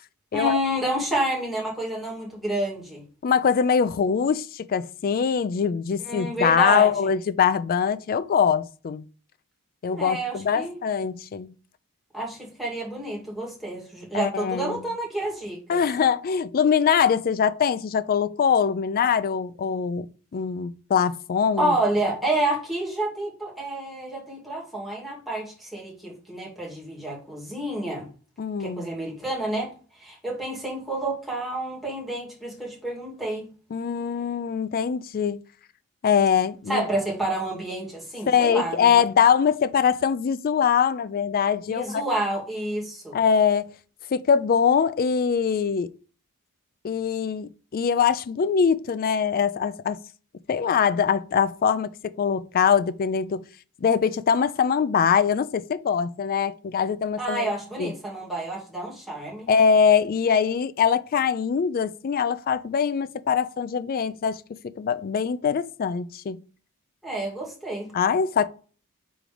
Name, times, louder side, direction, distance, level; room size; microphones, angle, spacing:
voice 1, 0.3-3.0 6.0-7.1 9.9-10.7 12.1-15.8 21.6-28.1 28.6-33.5 36.7-39.0 41.6-43.2 57.2-59.5 67.0-67.9, right 1 dB, ahead, 2.2 m, -29 dB
voice 2, 3.2-9.0 9.8-11.5 14.1-14.8 15.7-21.7 28.4-28.9 33.7-35.4 36.0-36.8 38.3-42.0 43.1-43.7 44.1-45.9 46.8-50.0 50.5-51.9 52.2-53.4 53.8-57.5 57.8-57.9 59.5-66.4 67.9-68.5, left 7 dB, 40° left, 0.3 m, -23 dB
5.0 x 3.7 x 5.0 m
head